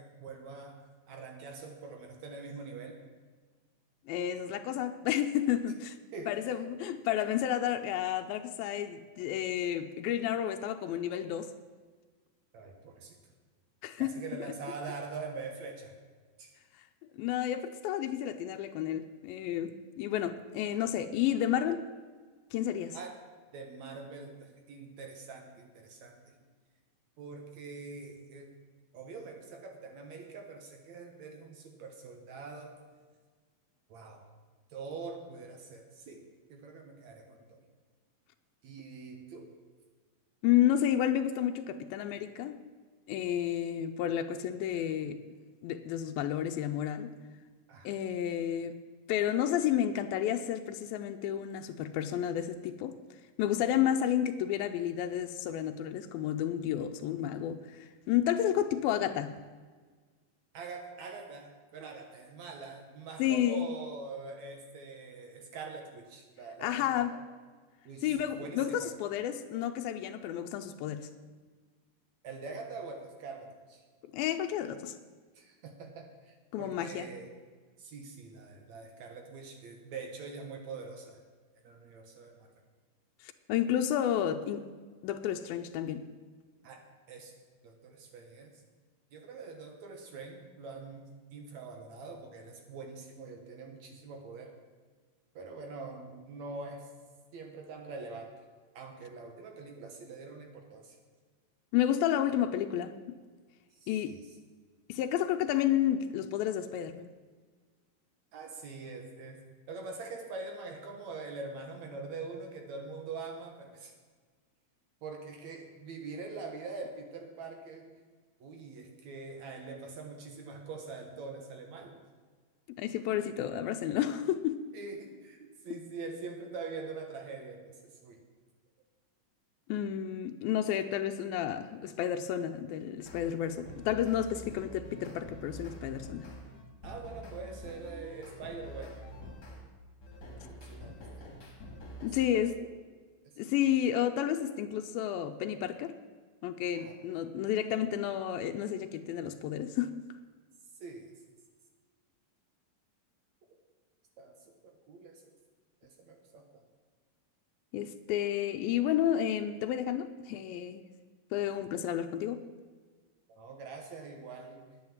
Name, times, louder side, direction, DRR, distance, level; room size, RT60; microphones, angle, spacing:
voice 1, 0.0-3.0 6.1-6.4 12.5-13.2 14.0-15.9 16.4-16.5 22.9-23.2 23.5-26.3 27.2-28.5 28.9-32.7 33.9-34.3 34.7-36.2 36.5-37.6 38.6-39.5 47.7-47.9 60.5-67.2 67.8-68.1 68.4-68.9 72.2-73.8 75.4-77.3 77.8-81.2 81.6-82.6 86.6-87.3 87.6-88.5 89.1-94.6 95.4-96.9 97.3-98.3 98.7-101.0 103.7-104.2 108.3-109.4 109.7-113.9 115.0-117.9 118.4-122.0 124.7-128.2 136.8-139.0 140.7-141.3 142.1-142.7 143.2-143.3 146.7-147.0 150.8-151.1 154.2-154.3 154.6-155.2 155.8-156.6 163.3-164.6, right 4 dB, 65° right, 3 dB, 2.1 m, -44 dB
voice 2, 4.1-6.0 6.3-11.5 13.8-14.5 17.1-21.9 22.5-23.0 40.4-42.6 43.1-45.2 45.6-47.1 47.9-48.8 49.1-53.0 53.4-59.3 63.2-63.7 66.6-67.2 68.0-71.1 74.1-75.0 76.5-77.1 83.2-84.7 85.0-86.1 101.7-103.0 103.9-104.2 104.9-107.1 122.8-124.6 129.7-136.3 142.0-142.6 143.4-146.0 146.4-150.0 157.7-160.8 161.3-162.5, left 11 dB, 90° left, 6 dB, 2.4 m, -31 dB
sound 1, 133.0-133.3 133.6-139.6 140.0-142.3, equal, 35° left, 2.0 m, -47 dB
9.7 x 9.4 x 7.1 m, 1.5 s
omnidirectional pair, 4.1 m